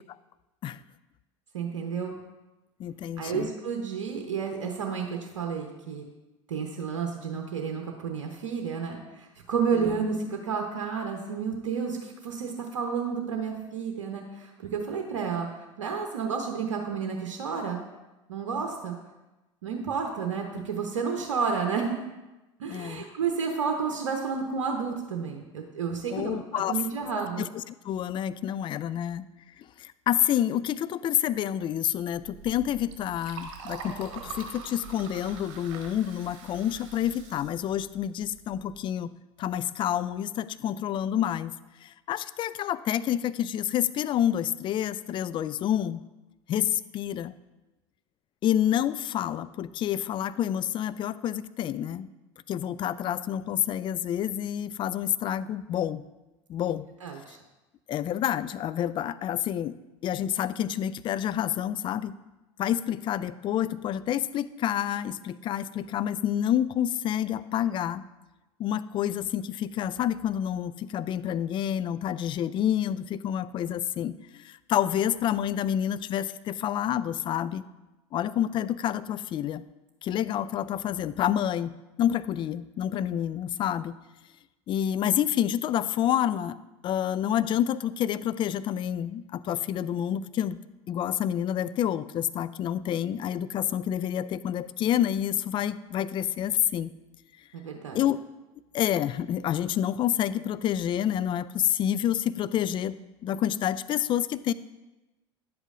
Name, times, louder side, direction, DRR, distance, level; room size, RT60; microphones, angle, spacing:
voice 1, 1.5-2.2 3.2-6.0 6.5-17.8 18.3-18.9 19.6-22.0 22.6-27.4 57.0-57.4 97.5-98.0, right 6 dB, 75° right, 2 dB, 0.9 m, -31 dB
voice 2, 2.8-3.5 9.8-9.9 22.6-23.0 26.1-26.8 27.4-29.3 29.6-39.1 39.4-41.5 41.8-46.0 46.5-47.4 48.4-52.1 52.5-56.0 56.5-56.9 57.9-62.1 62.6-68.0 68.6-77.6 78.1-79.6 80.0-81.7 82.0-83.9 84.7-86.6 86.8-90.6 90.9-96.9 97.9-98.2 98.7-104.5, left 10 dB, 30° left, 16 dB, 0.3 m, -28 dB
Liquid, 32.1-38.8, right 6 dB, 55° right, 1.5 m, -44 dB
10.5 x 8.0 x 2.5 m, 1.1 s
hypercardioid pair, 80°, 16 cm